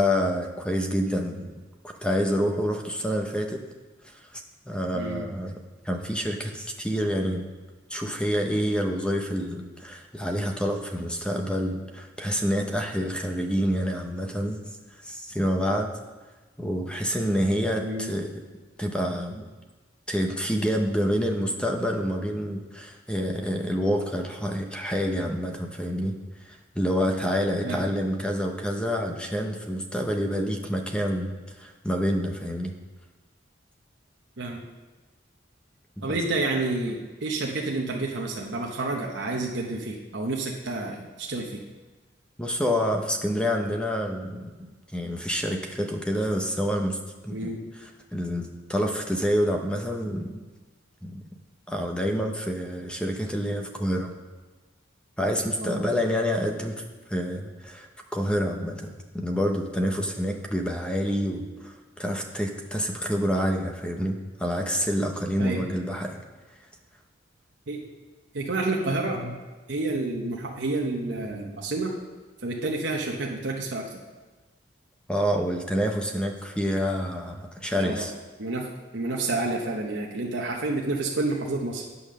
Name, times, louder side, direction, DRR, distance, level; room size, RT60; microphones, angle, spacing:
voice 1, 0.0-1.5 1.8-3.6 4.0-4.4 4.7-5.6 5.8-7.5 7.9-14.6 15.0-15.9 16.6-18.4 18.8-19.5 20.1-26.2 26.4-32.7 36.0-36.2 42.4-47.0 47.2-47.5 47.8-50.4 51.0-51.2 51.7-54.1 55.2-56.8 57.1-66.2 75.1-78.1, equal, 5° left, 2 dB, 0.7 m, -27 dB
voice 2, 4.9-5.2 17.8-18.1 27.6-27.8 34.4-34.6 36.0-41.6 47.3-47.6 55.6-55.9 65.4-65.6 67.7-67.8 68.3-69.3 69.7-71.9 72.4-73.8 77.8-78.1 78.4-78.7 78.9-81.8, right 2 dB, 65° right, -1 dB, 0.9 m, -29 dB
8.6 x 5.5 x 6.5 m, 1.2 s
head